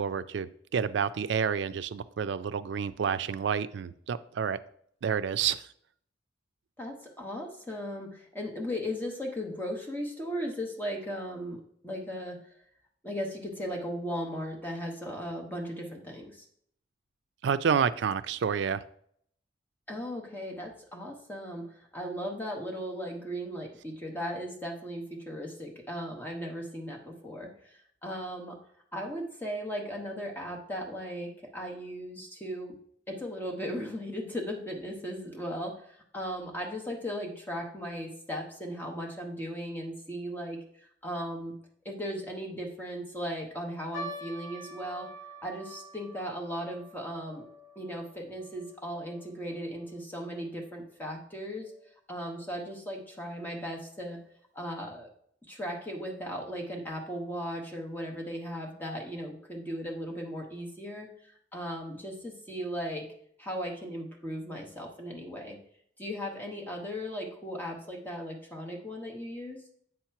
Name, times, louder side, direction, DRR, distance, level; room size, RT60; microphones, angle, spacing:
voice 1, 0.0-4.6 5.0-5.6 17.4-18.8, right 7 dB, 70° right, 14 dB, 0.4 m, -29 dB
voice 2, 6.8-12.4 13.0-16.5 19.9-28.6 28.9-32.7 33.1-41.6 41.8-45.1 45.4-47.5 47.8-51.7 52.1-54.2 54.5-55.1 55.5-61.1 61.5-63.1 63.4-65.6 66.0-69.6, equal, 10° left, 0 dB, 1.0 m, -37 dB
sound 1, 43.9-50.4 50.7-50.8 51.6-51.8 52.4-52.5 52.9-53.1, equal, 80° left, 2.7 m, -47 dB
7.7 x 3.0 x 5.7 m, 0.65 s
head